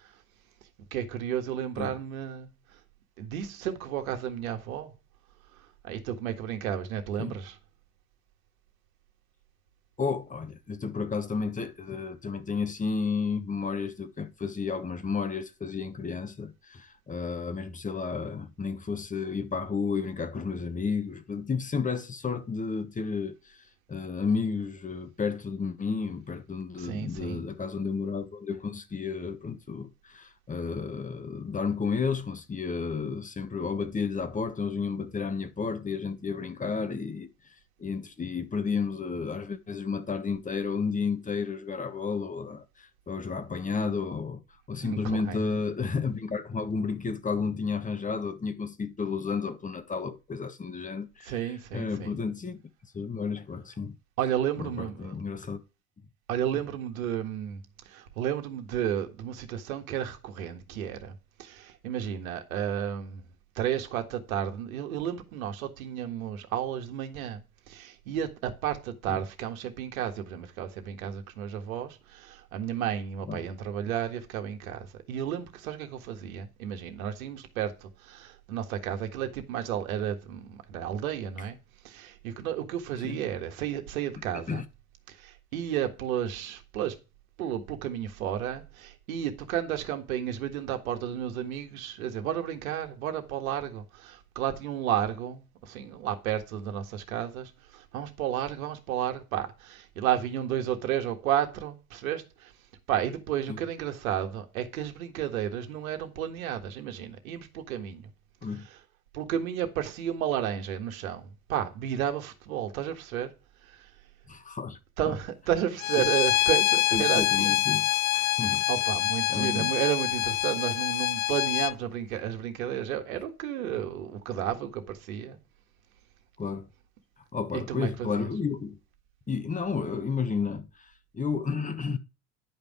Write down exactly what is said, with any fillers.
O que é curioso eu lembrar-me disso sempre que vou à casa da minha avó. Aí tu como é que brincavas, né? Te lembras? Oh, olha, eu tô- por acaso também, te- eh, também tenho assim memórias do que é que fazia, algumas memórias que fazia em criança. Uh, mesmo sei lá, nem que fosse ir para a rua e brincar com os meus amigos. Tive sempre essa sorte de ter uh, amigos uh, perto de mim, perto de, Sim, sim. de- da casa onde eu morava, onde eu conseguia, pronto, uh, dar-me com eles, conseguia sempre, ou bater-lhes à porta, eles vinham bater à minha porta e a gente ia brincar e, e, entre- e perdíamos uh, às vezes uma tarde inteira ou um dia inteiro a jogar à bola ou a, ou a jogar apanhado ou, ou simplesmente Claro. a, a brincar com algum brinquedo que algum tinha arranjado ou tinha conseguido pelos anos ou pelo Natal ou coisa assim do género. Sim, sim, Eh, sim. portanto, sim, essas memórias, claro que sim. Olha, Uma lembro-me, parte engraçada. olha, lembro-me de, hum, lembro-me de, de uma situação que era recorrente, que era, imagina, hum, três, quatro da tarde, eu, eu lembro que nós só tínhamos aulas de manhã e a, a parte da tarde ficámos sempre em casa. Eu, por exemplo, ficava sempre em casa com os meus avós, a minha mãe e o meu pai iam trabalhar e eu ficava em casa. E eu lembro que, sabes o que é que eu fazia? Imagina, nós tínhamos perto da nossa casa, aquilo é tipo mais, al- era, era aldeia, não é? E o que, no- o que eu fazia Sim, era, saía, saía de casa, ia pelas, pelas, pelo, pelo caminho fora, ia tocando as campainhas, batendo à porta dos meus amigos, a dizer, bora brincar, bora para o largo. Porque lá tinha um largo, assim, lá perto das nossas casas. Vamos para o largo, vamos para o largo, pá. E lá vinham dois ou três ou quatro, percebeste? Pá, e depois, o que sim. era engraçado é que as brincadeiras não eram planeadas. Imagina, íamos pelo caminho. Pois. Pelo caminho aparecia uma laranja no chão. Pá, virava futebol, estás a perceber? Claro, Tá- claro. Estás a perceber a coisa? Sei Era assim. perfeitamente, sim. Opa, muito giro, era mu- era muito interessante. Nós não, não planeámos a brinca- as brincadeiras, era era o que, o que dava, o que aparecia. Claro. E Opa, tu como é pois, que claro. fazias? Eu- e, não, eu- imagina, eu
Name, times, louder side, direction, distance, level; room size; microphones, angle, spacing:
voice 1, 0.9-2.5 3.2-4.9 5.8-7.6 26.8-27.4 44.8-45.4 51.3-52.2 54.2-55.1 56.3-57.6 57.9-61.1 61.4-63.2 63.5-67.4 67.7-81.6 81.8-84.6 85.1-87.0 87.4-102.5 102.9-108.1 109.1-113.3 113.7-113.9 115.0-117.6 118.7-125.4 127.5-128.3, right 10 dB, 70° right, 1.7 m, -32 dB
voice 2, 10.0-23.6 23.9-37.3 37.8-44.4 44.7-52.6 52.9-54.0 54.6-55.6 69.1-69.2 73.3-73.5 83.0-83.2 84.3-84.6 103.5-103.6 108.4-108.7 114.3-114.8 115.0-115.2 116.0-116.1 116.9-118.6 119.3-119.7 126.4-126.7 127.3-128.8 129.3-132.0, left 5 dB, 20° left, 1.2 m, -32 dB
Bowed string instrument, 115.8-121.7, left 17 dB, 70° left, 0.5 m, -26 dB
10.5 x 5.3 x 4.9 m
hypercardioid pair, 75°, 43 cm